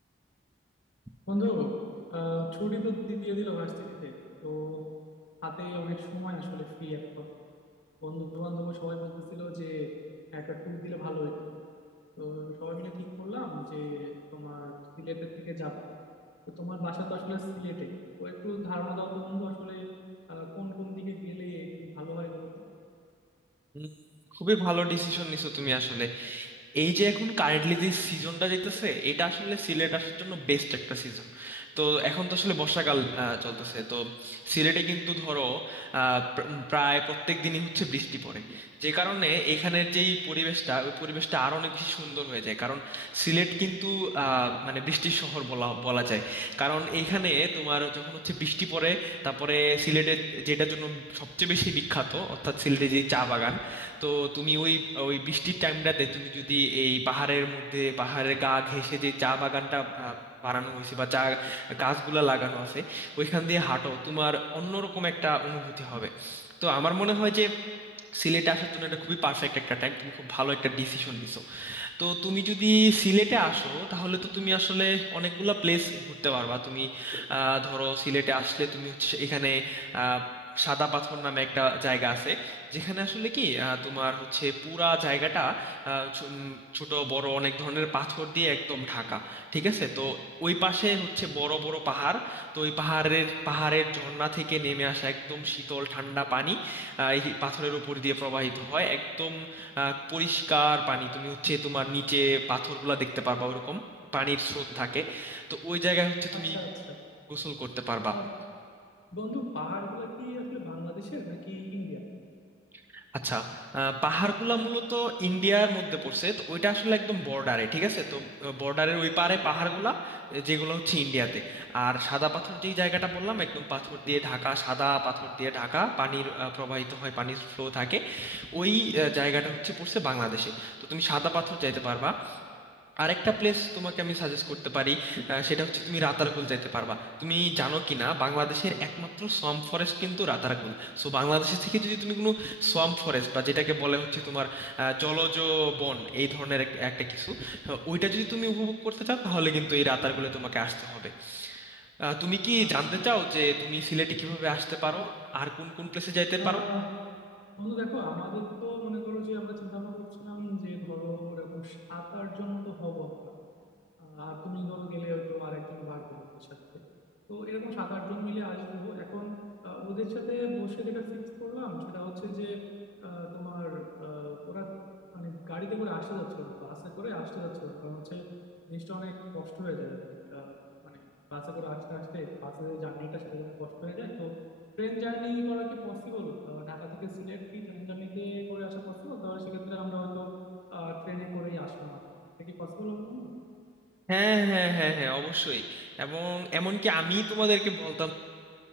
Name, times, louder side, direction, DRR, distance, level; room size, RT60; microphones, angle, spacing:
voice 1, 1.3-1.7 2.1-4.1 4.4-4.8 5.4-7.3 8.0-9.9 10.3-11.3 12.2-12.9 13.2-15.8 16.6-17.9 18.2-19.9 20.3-22.6 106.3-106.7 108.1-108.3 109.1-112.0 152.6-153.0 156.4-156.8 157.6-163.3 164.0-166.5 167.3-169.3 169.6-171.0 171.4-172.6 173.0-174.7 175.1-178.2 178.7-180.0 180.3-180.5 180.8-184.3 184.8-190.3 190.7-192.0 192.4-193.3, left 1 dB, 85° left, 2 dB, 1.3 m, -36 dB
voice 2, 24.3-60.2 60.4-67.5 68.1-80.3 80.6-103.8 104.1-106.6 107.3-108.1 112.9-132.4 133.0-156.6 194.1-198.1, right 2 dB, 10° right, 5 dB, 0.3 m, -29 dB
11.5 x 5.9 x 5.6 m, 2.3 s
head